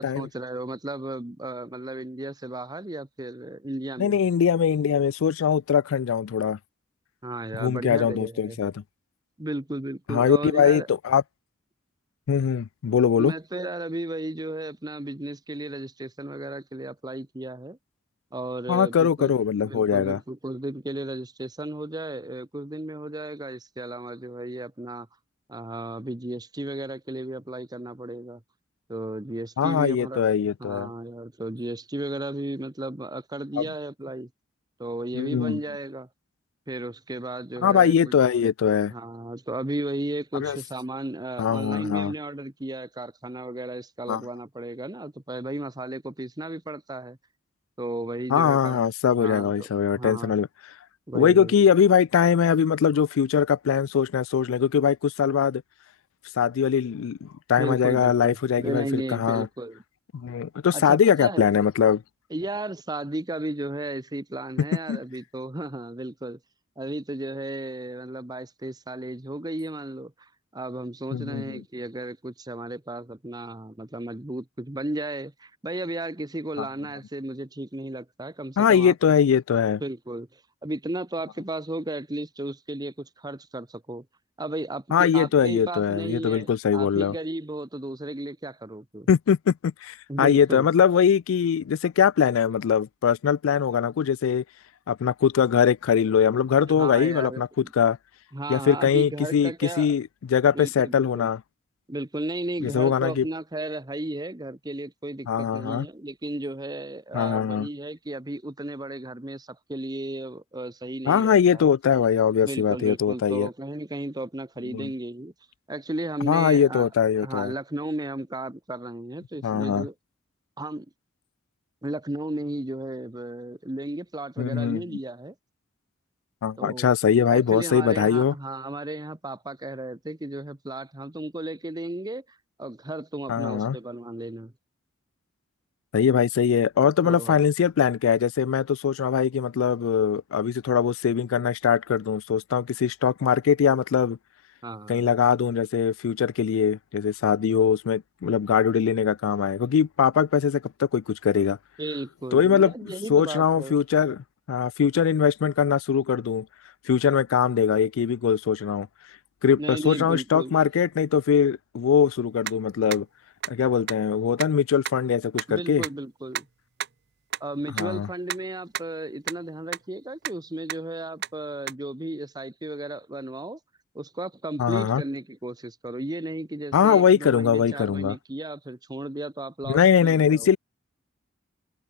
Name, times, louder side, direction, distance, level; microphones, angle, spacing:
voice 1, 0.0-4.2 7.2-8.6 9.4-10.9 13.2-17.8 18.3-19.3 19.6-25.1 25.5-28.4 28.9-30.2 30.6-34.3 34.8-36.1 36.7-38.1 38.9-47.2 47.8-48.8 49.1-49.7 49.9-50.3 51.1-51.5 57.6-59.8 60.7-61.5 62.3-66.4 66.8-78.9 79.8-84.1 84.4-89.1 90.1-90.7 96.7-97.7 98.3-99.9 100.5-101.3 101.9-111.7 112.4-115.3 115.7-116.9 117.2-119.9 120.6-120.9 121.8-125.3 126.6-126.9 127.3-134.5 136.8-137.4 144.6-145.1 151.8-153.7 159.6-160.6 165.5-166.5 167.4-173.6 173.9-180.6, right 1 dB, 20° right, 1.1 m, -34 dB
voice 2, 4.0-6.6 7.6-8.8 10.1-11.2 12.3-13.3 18.7-20.2 29.6-30.9 33.6-33.7 35.1-35.6 37.6-38.9 40.4-40.6 41.4-42.1 44.1-44.2 48.3-50.5 51.1-55.6 56.4-59.5 60.1-62.0 64.9-65.0 71.1-71.6 76.6-76.7 78.6-79.8 84.9-87.1 89.1-94.4 94.9-97.5 97.8-98.0 98.5-99.5 99.8-101.4 102.6-103.2 105.3-105.9 107.1-107.7 111.1-113.5 114.7-114.9 116.2-117.5 119.4-119.9 124.4-124.8 126.4-128.3 133.3-133.8 135.9-144.2 144.9-151.6 152.3-156.5 156.9-158.9 159.4-163.1 163.5-165.8 167.8-168.1 174.6-175.0 176.7-178.2 179.7-180.6, left 7 dB, 80° left, 0.4 m, -22 dB
sound 1, 162.5-162.6 162.9-163.0 163.4-163.5 163.9-164.0 164.4-164.5 164.9-165.0 165.4-165.5 165.8-165.9 166.3-166.4 166.8-166.9 167.3-167.4 167.8-167.9 168.3-168.4 168.7-168.8 169.2-169.3 169.7-169.8 170.2-170.3 170.7-170.8 171.2-171.3 171.7-171.8, right 10 dB, 55° right, 0.7 m, -30 dB
head